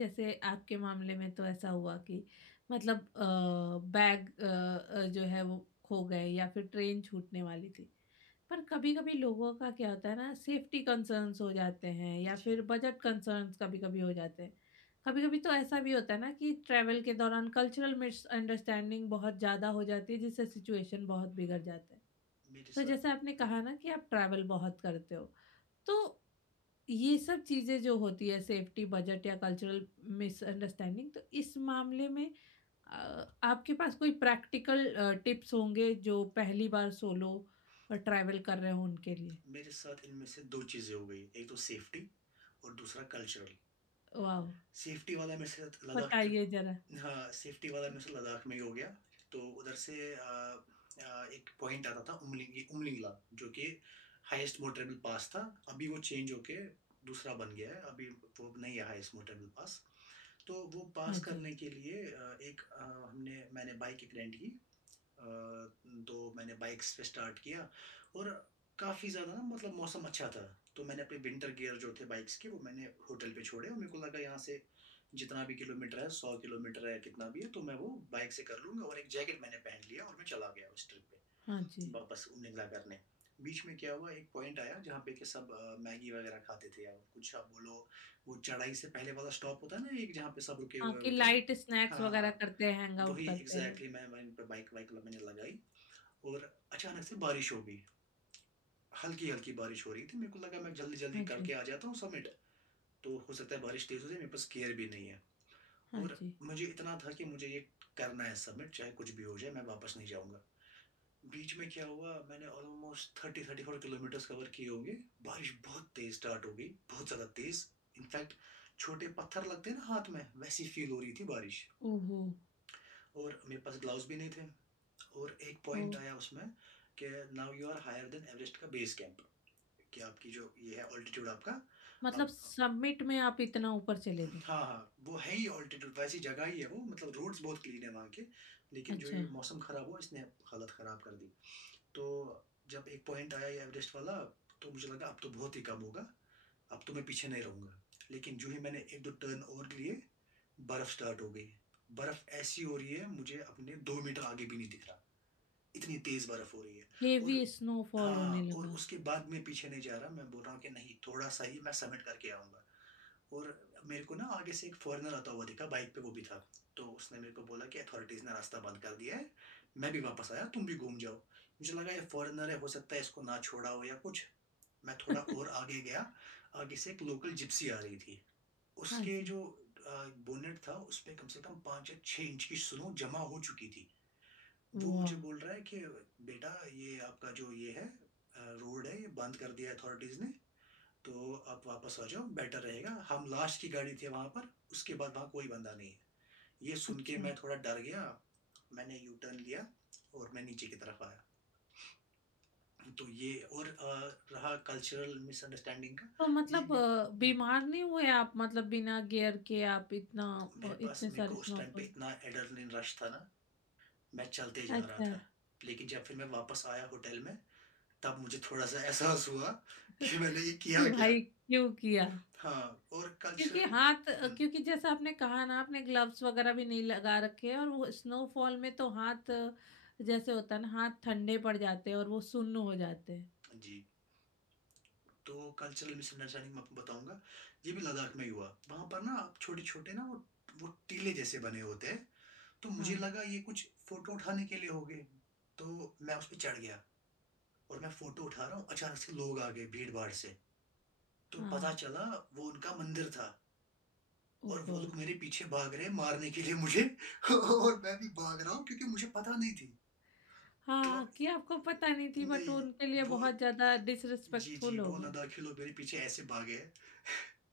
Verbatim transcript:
जैसे आपके मामले में तो ऐसा हुआ कि मतलब अ, बैग अ अ, जो है वो खो गए या फिर ट्रेन छूटने वाली थी। पर कभी-कभी लोगों का क्या होता है ना, सेफ्टी कंसर्न्स हो जाते हैं या जी। फिर बजट कंसर्न्स कभी-कभी हो जाते हैं। कभी-कभी तो ऐसा भी होता है ना कि ट्रैवल के दौरान कल्चरल मिसअंडरस्टैंडिंग बहुत ज़्यादा हो जाती है जिससे सिचुएशन बहुत बिगड़ जाता है। मेरे तो साथ जैसे आपने हुँ, कहा ना कि आप ट्रैवल बहुत करते हो, तो ये सब चीज़ें जो होती है सेफ्टी, बजट या कल्चरल मिसअंडरस्टैंडिंग, तो इस मामले में अ, आपके पास कोई प्रैक्टिकल अ, टिप्स होंगे जो पहली बार सोलो अ, ट्रैवल कर रहे हो उनके लिए? मेरे साथ इनमें से दो चीज़ें हो गई। एक तो सेफ्टी और दूसरा कल्चरल। वाओ! सेफ्टी वाला मेरे साथ लद्दाख ट्रिप बताइए ज़रा। हाँ, सेफ्टी वाला मेरे साथ लद्दाख में ही हो गया। तो उधर से अ अ, एक पॉइंट आता था उमलिंगी उमलिंगला, जो कि हाईएस्ट मोटरेबल पास था। अभी वो चेंज होके दूसरा बन गया है, अभी वो नहीं है हाईएस्ट मोटरेबल पास। तो वो पास हाँ जी। करने के लिए अ, एक अ, हमने मैंने बाइक एक रेंट की। अ, तो मैंने बाइक्स पे स्टार्ट किया और काफ़ी ज़्यादा ना मतलब मौसम अच्छा था। तो मैंने अपने विंटर गियर जो थे बाइक्स के वो मैंने होटल पे छोड़े और मेरे को लगा यहाँ से जितना भी किलोमीटर है, सौ किलोमीटर है, कितना भी है, तो मैं वो बाइक से कर लूँगा और एक जैकेट मैंने पहन लिया और मैं चला गया उस ट्रिप पे, हाँ जी। वापस उम्लिंगला करने। बीच में क्या हुआ, एक पॉइंट आया जहाँ पे कि सब अ, मैगी वगैरह खाते थे या कुछ आप बोलो, वो चढ़ाई से पहले वाला स्टॉप होता है ना एक जहाँ पे सब रुके हाँ, हुए कि होते हैं। लाइट स्नैक्स वगैरह हाँ, करते हैं, हैंग आउट वही करते हैं लोग। एग्ज़ैक्टली मैं वहीं पे बाइक वाइक मैंने लगाई और अचानक से बारिश हो गई। हल्की-हल्की बारिश हो रही थी। मेरे को लगा मैं जल्दी-जल्दी हाँ जी, करके आ जाता हूँ समिट, तो हो सकता है बारिश तेज़ हो जाए, मेरे पास गियर भी नहीं है। हाँ और जी। मुझे इतना था कि मुझे ये करना है सबमिट, चाहे कुछ भी हो जाए, मैं वापस नहीं जाऊँगा। बीच में क्या हुआ, मैंने ऑलमोस्ट तीस चौंतीस किलोमीटर्स कवर किए होंगे, बारिश बहुत तेज़ स्टार्ट हो गई, बहुत ज़्यादा तेज़। इनफैक्ट छोटे पत्थर लगते हैं ना हाथ में, वैसी फ़ील हो रही थी बारिश। ओहो! और मेरे पास ग्लव्स भी नहीं थे और एक ओह! पॉइंट आया उसमें कि now you are higher than Everest का बेस कैंप, कि आपकी जो ये है ऑल्टीट्यूड आपका मतलब अब सबमिट में आप इतना ऊपर चले गए? हाँ, हाँ, वो है ही ऑल्टीट्यूड, वैसी जगह ही है वो, मतलब रोड्स बहुत क्लीन है वहाँ के, लेकिन जो अच्छा, ये मौसम खराब हुआ इसने हालत खराब कर दी। तो जब एक पॉइंट आया ये एवरेस्ट वाला, तो मुझे लगा अब तो बहुत ही कम होगा, अब तो मैं पीछे नहीं रहूँगा। लेकिन जो ही मैंने एक दो टर्न और लिए, बर्फ़ स्टार्ट हो गई। बर्फ़ ऐसी हो रही है मुझे अपने दो मीटर आगे भी नहीं दिख रहा, इतनी तेज़ बर्फ़ हो रही है। हेवी और स्नोफॉल होने हाँ, और लगा। उसके बाद मैं पीछे नहीं जा रहा, मैं बोल रहा हूँ कि नहीं थोड़ा-सा ही मैं समिट करके आऊँगा। और मेरे को ना आगे से एक फ़ॉरेनर आता हुआ दिखा, बाइक पे वो भी था। तो उसने मेरे को बोला कि अथॉरिटीज़ ने रास्ता बंद कर दिया है, मैं भी वापस आया, तुम भी घूम जाओ। मुझे लगा ये फ़ॉरेनर है, हो सकता है इसको ना छोड़ा हो या कुछ। मैं थोड़ा और आगे गया, आगे से एक लोकल जिप्सी आ रही थी। हाँ उसके जी। जो अ, बोनेट था उसपे कम से कम पाँच या छह इंच की स्नो जमा हो चुकी थी। वो मुझे वाह! बोल रहा है कि बेटा ये आपका जो ये है अ, रोड है, ये बंद कर दिया है अथॉरिटीज़ ने, तो आप वापस आ जाओ, बेटर रहेगा। हम लास्ट की गाड़ी थे वहाँ पर, उसके बाद वहाँ कोई बंदा नहीं है। ये सुन के अच्छा, मैं थोड़ा डर गया, मैंने यू टर्न लिया और मैं नीचे की तरफ आया। तो ये और अ, रहा कल्चरल मिसअंडरस्टैंडिंग का, तो मतलब ये अ, बीमार नहीं हुए आप, मतलब बिना गियर के आप इतना मेरे अ, पास इतने मेरे को सारे उस टाइम पे स्नोफॉल? इतना एड्रेनलिन रश था ना, मैं चलते जा रहा अच्छा, था। लेकिन जब फिर मैं वापस आया होटल में, तब मुझे थोड़ा-सा एहसास हुआ कि मैंने ये किया कि क्या? भाई क्यों किया? हाँ, और क्योंकि कल्चरल हाथ अ, हुँ, क्योंकि जैसा आपने कहा ना, आपने ग्लव्स वगैरह भी नहीं लगा रखे हैं और वो स्नोफॉल में तो हाथ अ, जैसे होता है ना, हाथ ठंडे पड़ जाते हैं और वो सुन्न हो जाते हैं। जी। तो कल्चरल मिसअंडरस्टैंडिंग मैं आपको बताऊँगा, ये भी लद्दाख में ही हुआ। वहाँ पर ना छोटे-छोटे ना वो वो टीले जैसे बने होते हैं, तो मुझे हाँ, लगा ये कुछ फ़ोटो उठाने के लिए होंगे, तो मैं उस पे चढ़ गया और मैं फ़ोटो उठा रहा हूँ, अचानक से लोग आ गए भीड़-भाड़ से। तो पता हाँ। चला वो उनका मंदिर था और वो ओहो! लोग मेरे पीछे भाग रहे हैं मारने के लिए मुझे और मैं भी भाग रहा हूँ क्योंकि मुझे पता नहीं थी। तो हाँ, कि आपको पता नहीं थी बट नहीं, उनके लिए वो बहुत ज़्यादा जी, जी, डिसरिस्पेक्टफुल हो वो गया। लद्दाखी लोग मेरे पीछे ऐसे भागे हैं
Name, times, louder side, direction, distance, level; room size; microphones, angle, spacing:
voice 1, 0.0-5.6 5.9-7.8 8.5-14.5 15.1-21.8 22.8-25.3 25.9-26.1 26.9-32.3 32.9-37.4 37.9-39.4 44.1-44.5 45.9-46.8 61.1-61.4 81.5-81.9 90.8-93.8 101.1-101.5 105.9-106.3 121.8-122.3 125.7-126.0 132.0-132.3 132.6-134.4 138.9-139.3 157.0-158.8 178.9-179.3 184.7-185.2 197.2-197.3 206.2-211.9 214.7-215.2 220.0-220.1 220.8-221.2 221.5-222.2 223.4-233.2 242.8-243.0 251.4-251.7 254.4-254.9 260.7-265.1, left 5 dB, 65° left, 0.3 m, -36 dB
voice 2, 12.2-12.5 22.4-22.8 23.4-23.6 37.7-37.9 39.4-42.1 42.3-43.5 44.7-46.3 46.9-49.0 49.3-56.7 57.0-64.5 65.2-68.5 68.8-81.0 81.5-83.0 83.4-91.4 91.9-92.3 93.0-97.8 98.9-102.3 103.0-105.2 105.5-107.6 108.0-110.8 111.2-117.7 117.9-121.7 122.7-124.5 125.1-129.1 129.9-132.3 134.2-144.3 144.6-147.8 148.1-150.0 150.6-151.6 151.9-155.0 155.7-157.4 158.0-166.4 166.8-174.3 174.8-178.2 178.8-183.8 184.2-188.0 188.3-195.9 196.3-198.2 198.7-199.7 200.1-201.2 201.7-201.9 202.8-206.8 207.2-207.3 210.5-213.3 213.8-215.2 215.6-217.7 218.0-221.1 222.0-223.7 224.2-224.4 233.5-233.8 235.2-240.2 240.5-245.2 245.6-246.8 247.7-250.3 251.3-253.4 254.5-259.7 260.3-260.5 260.8-261.0 262.2-262.6 262.9-263.3 264.3-267.3, right 2 dB, 40° right, 0.6 m, -44 dB
2.7 x 2.0 x 2.3 m
head